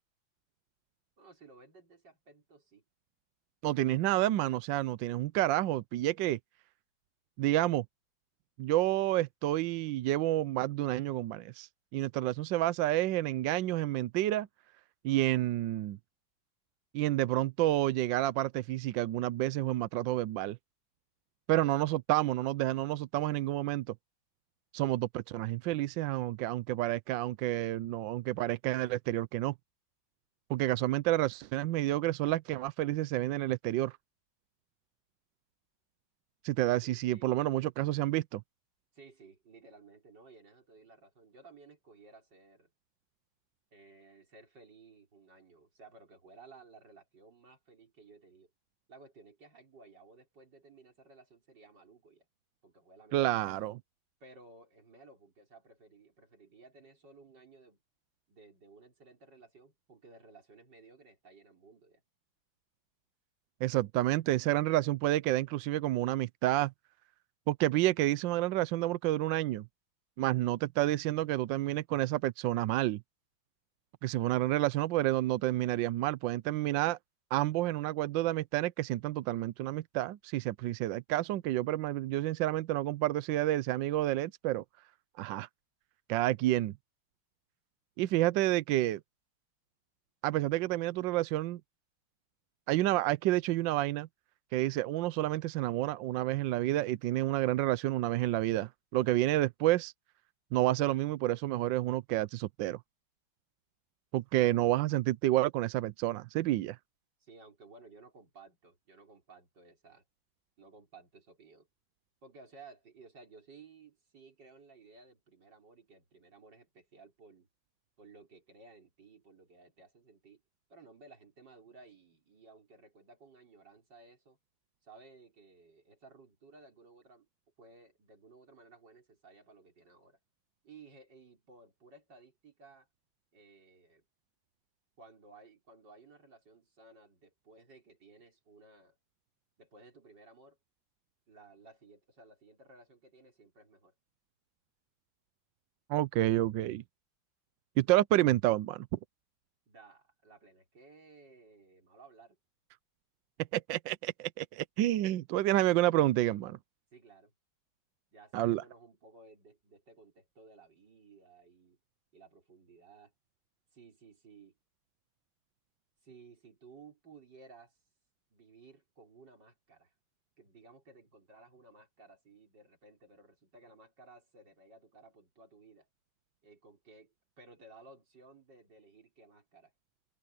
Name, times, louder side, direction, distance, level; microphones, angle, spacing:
voice 1, 1.2-2.8 21.6-21.8 36.8-37.3 38.9-42.7 43.7-48.5 48.9-52.2 52.6-53.7 54.2-57.8 58.3-62.0 104.3-104.6 107.2-110.0 110.6-111.7 112.2-117.5 118.0-120.4 120.7-124.4 124.8-127.3 127.6-130.2 130.6-132.9 133.3-134.0 135.0-139.0 139.6-140.6 141.3-143.9 149.7-152.4 156.9-157.3 158.1-161.8 162.1-163.1 163.7-164.6 166.0-167.8 168.3-169.9 170.4-175.9 176.4-179.7, right 3 dB, 60° right, 5.1 m, -57 dB
voice 2, 3.6-6.4 7.4-7.8 8.6-14.5 15.0-16.0 16.9-20.6 21.5-23.9 24.7-29.5 30.5-33.9 36.4-38.4 53.1-53.7 63.6-66.7 67.5-69.6 70.2-73.0 74.0-77.0 77.3-84.6 85.2-85.5 86.1-86.7 88.0-89.0 90.2-91.6 92.7-94.1 94.5-99.9 100.5-102.8 104.1-106.8 145.9-146.8 147.8-149.0 153.5-156.6 158.3-158.6, right 15 dB, 75° right, 1.3 m, -29 dB
omnidirectional pair, 2.1 m